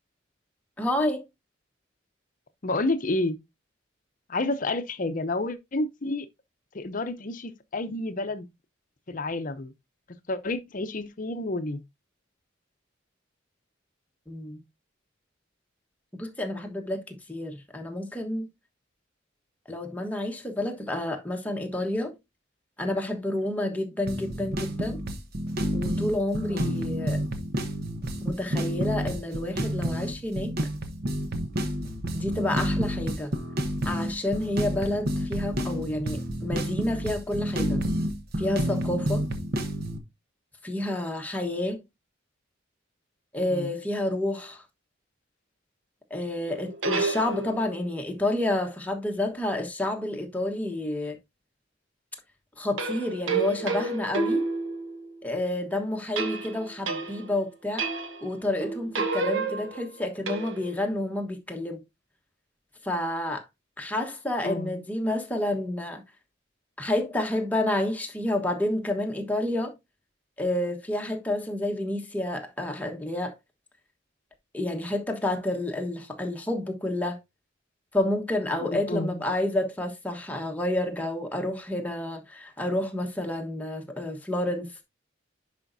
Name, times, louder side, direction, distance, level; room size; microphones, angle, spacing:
voice 1, 0.8-1.2 14.3-14.6 16.2-18.5 19.7-22.1 22.8-25.0 25.7-27.2 28.2-30.5 32.1-33.3 33.8-37.8 38.4-39.3 40.6-41.8 43.3-44.6 46.1-51.2 52.6-54.5 55.2-57.8 58.2-61.8 62.8-63.4 63.8-66.0 66.8-69.7 70.4-73.4 74.5-77.2 77.9-84.8, left 1 dB, 10° left, 1.2 m, -29 dB
voice 2, 2.6-3.4 4.3-6.3 6.7-8.5 9.1-9.7 10.1-11.8 26.5-26.8 43.5-43.7 64.4-64.9 78.6-79.3, left 2 dB, 40° left, 0.7 m, -30 dB
sound 1, 24.1-40.0, equal, 50° right, 1.0 m, -29 dB
sound 2, 46.5-47.8 52.8-55.2 56.2-57.4 57.8-58.3 58.6-60.9, right 3 dB, 80° right, 1.2 m, -30 dB
10.5 x 5.0 x 2.6 m
head